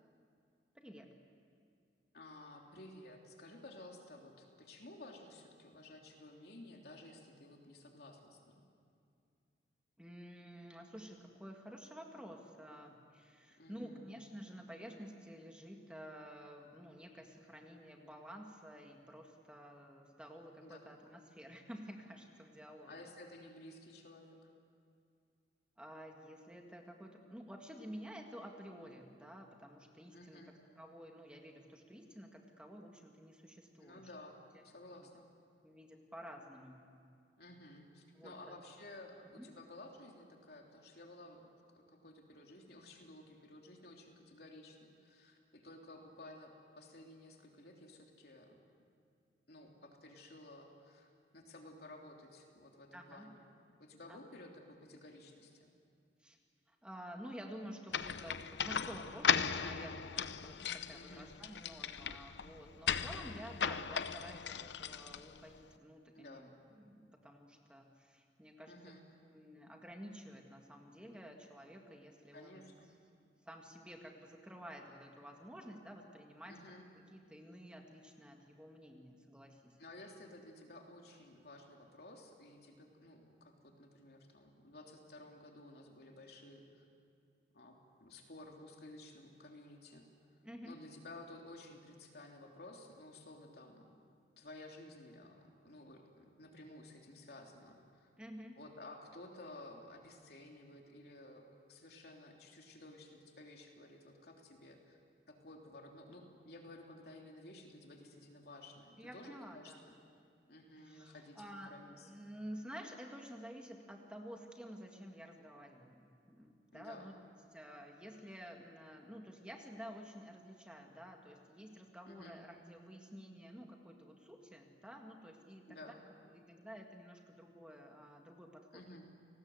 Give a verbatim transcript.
Привет. А, привет. Скажи, пожалуйста, вот почему важно все-таки уважать чужое мнение, даже если ты вот не согласна с ним? М, а слушай, какой хороший вопрос. А, ну, Угу. конечно же, на поверхности лежит, а, ну, некое сохранение баланса и просто здоровой какой-то Да. атмосферы, мне кажется, в А диалоге. если это не близкий человек? А если это какой-то ну, вообще для меня это априори, да, потому что истины как Угу. таковой, ну, я верю в то, что истины как таковой, в общем-то, не Ну существует, что да, люди согласна. видят по-разному. Угу. Ну, Вот, а поэтому вообще у тебя была в жизни такая, потому что я была в к- какой-то период жизни, очень долгий период жизни, очень категоричной. И только буквально последние несколько лет я все-таки, ну, как-то решила над собой поработать вот в этом ага, плане. У тебя был ага. период такой категоричности? А, ну, я думаю, что где-то в подростковом возрасте, наверное, но это просто такая возрастная норма. Вот. Но в целом я, да, я стараюсь от этого уходить внутренне, Да. м, потому что, мне кажется, это Мгм. м, ограничивает на самом деле человека, если он Конечно. сам себе как бы закрывает вот эту возможность, да, воспринимать как Мгм. какие-то иные, отличные от его мнения, согласись. Ну, а если это для тебя очень важный вопрос, и тебе, к ну, как вот, например, там в двадцать втором году у нас были большие, а, споры в русскоязычном комьюнити, но Мгм. для тебя вот это очень принципиальный вопрос, ну, условно, там, твоя жизнь, а, ну, м, напрямую с этим связана. Мгм. Вот, а кто-то обесценивает или совершенно чуть-чуть чудовищные для тебя вещи говорит. Вот как тебе такой поворот? Ну, ну, я говорю, когда именно вещи для тебя действительно важные. Ты Я тоже поняла, да. пытаешься мгм, находить А, компромисс? м, знаешь, это очень зависит от того, с кем и зачем я разговариваю. М, да, ну, Да. то есть, а, если, м, а, ну, то есть я всегда очень различаю, да, то есть есть разговоры Мгм. ради выяснения, ну, какой-то вот сути, да, ну, то есть и тогда Да. как бы иногда это немножко другое, а, другой подход. Мгм.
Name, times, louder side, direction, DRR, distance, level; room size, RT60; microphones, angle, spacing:
voice 1, 0.8-1.1 10.0-23.0 25.8-30.4 30.8-34.0 34.5-34.6 35.6-36.8 38.1-38.6 39.4-39.5 52.9-53.3 54.1-54.2 56.2-56.4 56.7-68.9 69.2-72.6 73.5-76.6 77.1-79.7 90.4-90.8 98.2-98.6 109.0-109.9 110.8-125.9 126.3-128.8, equal, 5° right, 2 dB, 1.9 m, -51 dB
voice 2, 2.1-8.6 13.6-14.1 20.6-20.9 22.9-24.4 30.1-30.5 33.8-35.3 37.4-48.6 49.5-55.7 60.9-61.3 66.1-66.5 68.7-69.0 72.3-72.9 76.5-76.8 79.8-86.8 87.5-90.1 90.6-93.9 94.4-98.1 98.5-105.0 105.3-110.0 110.5-112.1 116.7-117.1 122.1-122.4 125.7-126.0 128.7-129.1, left 1 dB, 60° left, 1 dB, 3.4 m, -54 dB
sound 1, 57.9-65.6, left 7 dB, 80° left, 0.7 m, -37 dB
30.0 x 19.0 x 8.0 m, 2.4 s
head